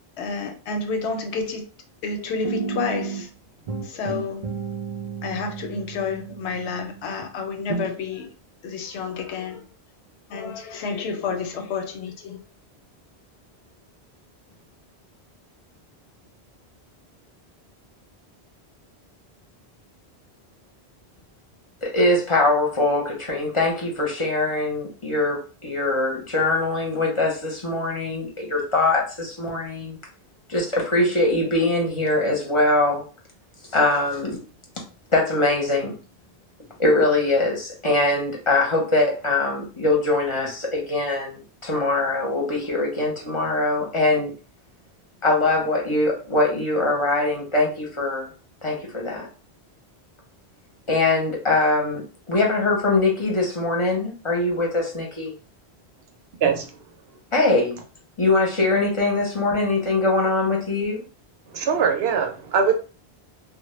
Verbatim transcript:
uh, and we don't get it uh, to live it twice. So I have to enjoy my life. I, I will never be this young again. And thank you for this opportunity. It is powerful, Katrine. Thank you for sharing your your journaling with us this morning, your thoughts this morning. Just appreciate you being here as well. Um, that's amazing. It really is. And I hope that um, you'll join us again tomorrow. We'll be here again tomorrow. And I love what you what you are writing. Thank you for thank you for that. And um, we haven't heard from Nikki this morning. Are you with us, Nikki? Yes. Hey, you want to share anything this morning? Anything going on with you? Sure, yeah. I would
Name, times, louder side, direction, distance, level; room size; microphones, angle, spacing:
voice 1, 0.2-1.7 2.0-3.3 3.8-4.5 5.2-8.3 8.6-9.6 10.3-12.4, left 5 dB, 85° left, 0.9 m, -30 dB
sound 1, 2.4-3.3 3.7-7.3 7.7-7.9, right 6 dB, 55° right, 0.4 m, -32 dB
voice 2, 21.8-30.0 30.5-33.0 33.7-34.4 35.1-35.9 36.8-44.3 45.2-48.3 48.6-49.3 50.9-55.3 57.3-57.8 58.2-61.0, left 2 dB, 35° left, 0.6 m, -22 dB
voice 3, 61.5-62.7, right 6 dB, 75° right, 0.8 m, -21 dB
2.1 x 2.0 x 2.9 m
omnidirectional pair, 1.1 m